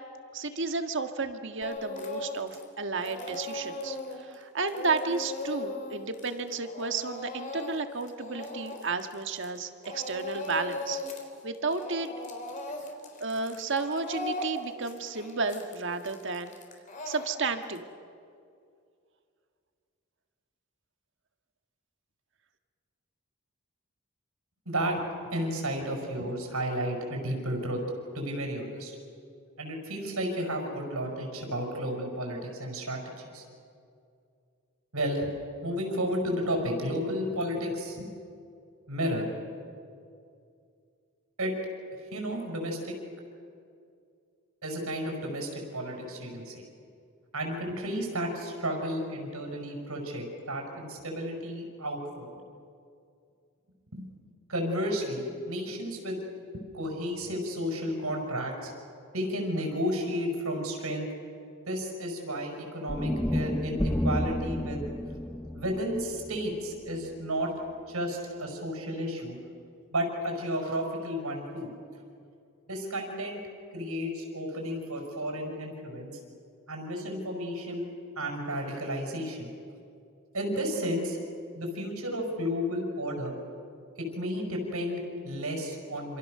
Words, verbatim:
citizens often bear the most of allied decisions. And that is true. Independence requires on the internal accountability as much as external balance. Without it, uh, sovereignty becomes symbol rather than substantive. That insight of yours highlight a deeper truth, to be very honest. And it feels like you have good knowledge about global politics and strategies. Well, moving forward to the topic, global politics mirror it, you know, domestic as a kind of domestic politics, you can say. And countries that struggle internally project that instability outward. Conversely, nations with cohesive social contracts, they can negotiate from strength. This is why economic i- inequality with within states is not just a social issue, but a geographical one too. Discontent creates opening for foreign influence and misinformation and radicalization. In this sense, the future of global order, it may depend less on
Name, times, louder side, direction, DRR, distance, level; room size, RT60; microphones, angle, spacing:
voice 1, 0.3-11.0 11.4-12.1 13.2-16.5 17.0-17.8, right 4 dB, 55° right, 7 dB, 1.6 m, -32 dB
Speech / Crying sobbing, 1.6-2.6 2.9-9.6 9.8-11.3 11.5-17.8, left 2 dB, 35° left, 3.7 m, -38 dB
voice 2, 24.7-29.0 29.6-33.4 34.9-35.3 35.6-38.1 38.9-39.3 41.4-41.5 42.1-43.0 44.6-46.6 47.3-52.3 53.9-54.1 54.5-56.2 56.5-58.7 59.1-61.1 61.7-64.8 65.5-67.5 67.9-69.4 69.9-71.7 72.7-73.4 73.7-76.1 76.7-77.9 78.2-79.5 80.3-81.2 81.5-83.3 84.2-86.2, equal, 85° right, 2 dB, 6.3 m, -32 dB
sound 1, 62.9-67.1, left 1 dB, 5° left, 0.5 m, -31 dB
27.5 x 27.5 x 6.7 m, 2.4 s
head